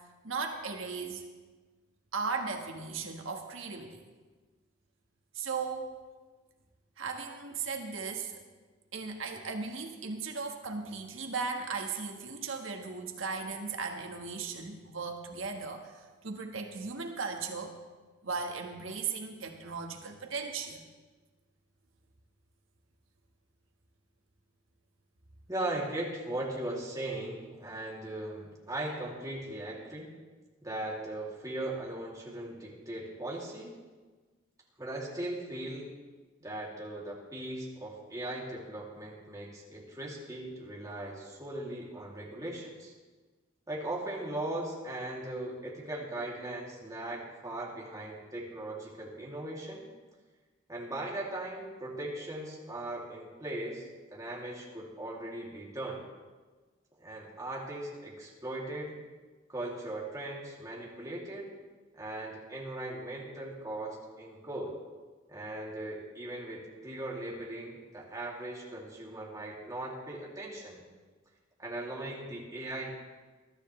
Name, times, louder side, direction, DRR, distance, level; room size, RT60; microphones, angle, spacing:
voice 1, 0.2-1.2 2.1-4.0 5.3-5.9 7.0-8.4 8.9-15.9 16.2-17.7 18.2-20.8, right 4 dB, 75° right, 3 dB, 1.4 m, -37 dB
voice 2, 25.5-30.1 30.6-33.7 34.8-35.9 36.4-42.9 43.7-49.8 50.7-56.0 57.0-58.9 59.5-61.5 61.9-64.8 65.3-70.8 71.6-72.9, right 1 dB, 15° right, -4 dB, 2.6 m, -39 dB
21.5 x 12.5 x 3.2 m, 1.3 s
head